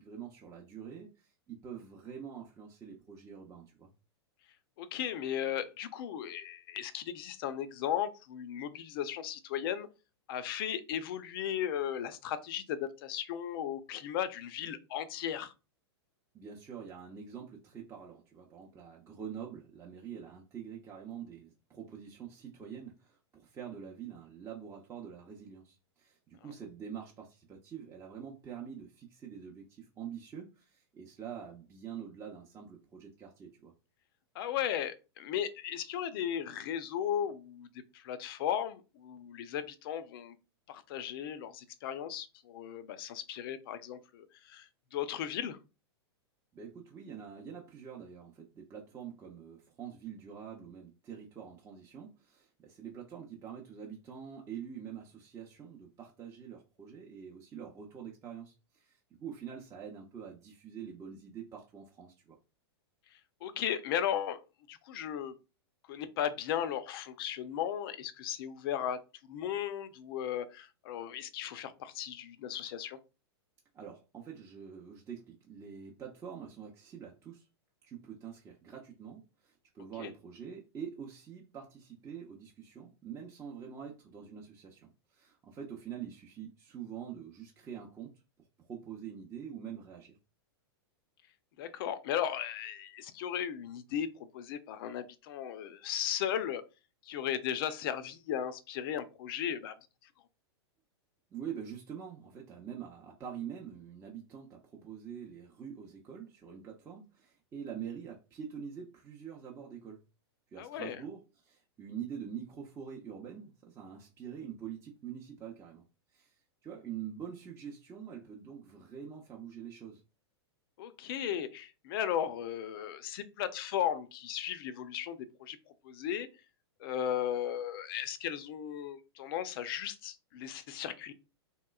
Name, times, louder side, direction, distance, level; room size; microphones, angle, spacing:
voice 1, 0.0-3.9 16.3-33.7 46.5-62.4 73.7-77.5 77.8-88.1 88.6-90.2 101.3-110.0 110.5-115.8 116.1-116.4 116.6-120.0, right 8 dB, 20° right, 0.6 m, -45 dB
voice 2, 4.8-9.9 10.3-15.5 34.3-37.7 37.9-40.4 40.7-45.6 63.4-64.4 64.7-65.3 65.9-69.0 69.3-73.0 80.0-80.1 91.6-96.6 97.0-99.7 110.6-111.0 120.8-125.6 125.8-126.3 126.8-131.1, left 10 dB, 55° left, 0.5 m, -36 dB
3.1 x 3.0 x 2.3 m
hypercardioid pair, 125°, 14 cm